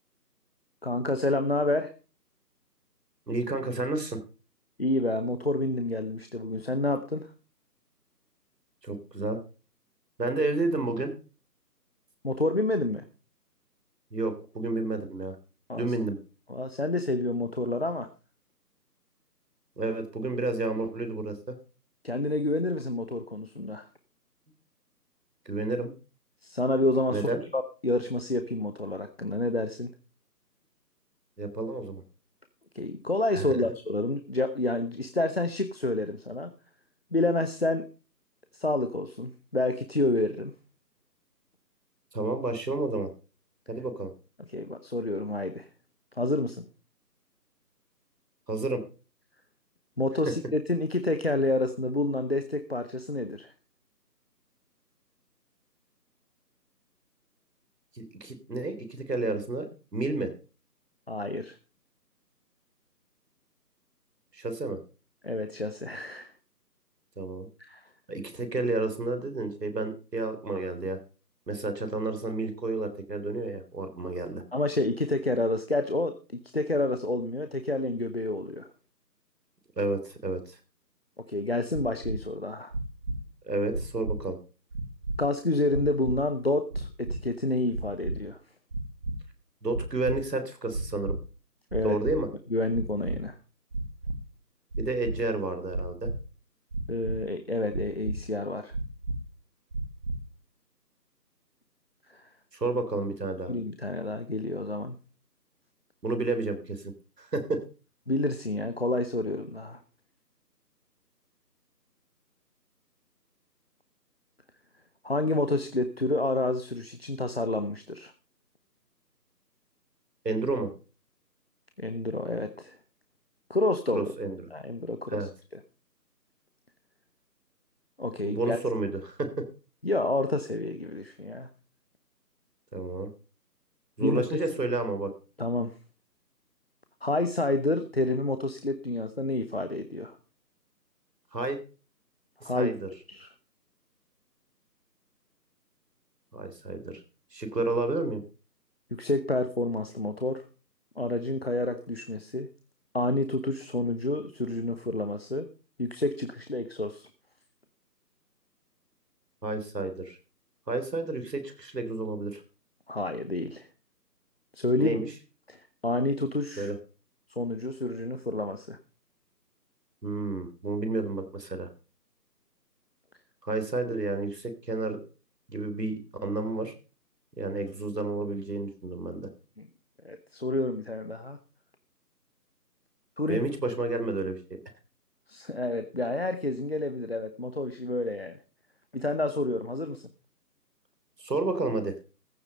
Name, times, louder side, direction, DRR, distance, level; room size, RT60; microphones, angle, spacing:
voice 1, 0.8-1.9 4.8-7.3 12.2-13.0 15.7-16.0 16.5-18.1 22.0-23.9 26.4-29.9 32.7-36.5 37.1-37.9 38.5-40.5 44.5-45.7 46.1-46.7 50.0-53.5 61.1-61.6 65.2-66.3 67.6-67.9 74.5-78.7 81.2-82.7 85.2-88.4 91.7-92.0 92.5-93.4 96.9-98.7 102.1-102.3 103.5-105.0 108.1-109.8 115.0-118.1 121.8-122.8 123.5-124.1 124.5-125.3 128.0-128.6 129.8-131.5 134.0-134.2 135.4-135.7 137.0-140.2 142.4-142.7 143.1-143.3 148.9-150.4 151.0-152.5 152.9-155.5 155.8-157.1 162.9-163.7 164.5-165.0 165.5-166.7 167.4-168.8 179.6-179.7 180.0-181.4 183.2-183.5 185.3-188.4 188.9-190.1, left 2 dB, 40° left, 9 dB, 0.8 m, -29 dB
voice 2, 3.3-4.2 8.8-9.4 10.2-11.1 14.1-15.4 15.8-16.2 19.8-21.6 25.5-25.9 27.1-27.4 31.4-32.0 33.3-33.6 42.1-43.1 43.7-44.1 48.5-48.8 57.9-59.7 59.9-60.3 64.3-64.8 67.2-67.5 68.1-71.0 71.5-74.4 79.8-80.6 83.5-84.4 89.6-91.2 91.8-92.3 94.8-96.1 102.5-103.5 106.0-106.9 107.2-107.6 120.2-120.7 123.9-124.4 125.1-125.3 128.2-129.4 132.7-133.1 134.0-135.1 141.3-141.6 142.4-142.9 146.3-147.0 147.3-148.2 159.4-160.2 160.7-162.4 164.8-165.1 166.6-166.8 170.0-171.7 173.4-175.0 175.5-176.7 177.4-179.3 183.3-184.6 191.2-191.9, right 2 dB, 75° right, 8 dB, 3.8 m, -31 dB
sound 1, 81.7-82.2 82.7-83.2 83.7-84.2 84.7-85.2 85.7-86.2 86.7-87.2 87.7-88.2 88.7-89.2 89.7-90.2 90.7-91.2 91.7-92.2 92.7-93.2 93.7-94.2 94.7-95.2 95.7-96.2 96.7-97.2 97.7-98.2 98.7-99.2 99.7-100.2, right 2 dB, 35° right, 1.9 m, -31 dB
14.5 x 8.1 x 5.3 m, 0.34 s
figure-of-eight pair, 165°, 49 cm